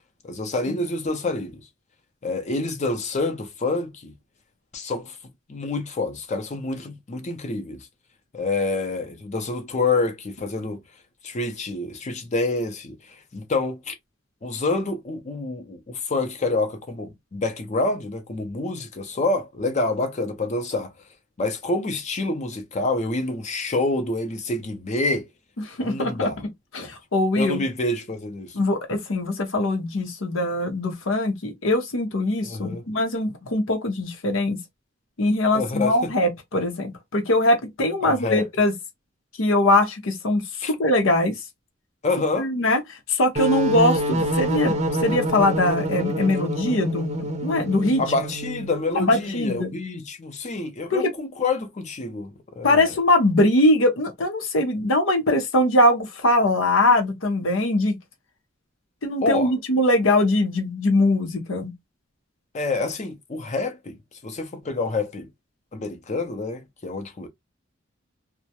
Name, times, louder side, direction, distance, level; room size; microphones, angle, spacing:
voice 1, 0.2-1.6 2.2-4.1 4.7-5.2 5.5-7.8 8.3-10.8 11.2-13.0 13.3-13.9 14.4-20.9 21.4-25.3 25.8-26.4 26.8-26.9 27.3-28.5 32.5-32.8 35.5-36.1 38.0-38.4 40.6-40.7 42.0-42.5 48.0-52.9 59.2-59.5 62.5-64.0 64.2-65.3 65.7-67.3, left 2 dB, 35° left, 0.5 m, -27 dB
voice 2, 25.7-26.3 26.7-27.6 28.5-34.6 35.2-38.7 39.4-40.4 40.8-41.4 42.4-44.7 45.0-48.0 49.0-49.7 50.9-51.1 52.6-58.0 59.0-61.7, left 1 dB, 85° left, 0.7 m, -22 dB
sound 1, 43.4-48.9, equal, 35° right, 0.5 m, -26 dB
2.2 x 2.0 x 2.8 m
head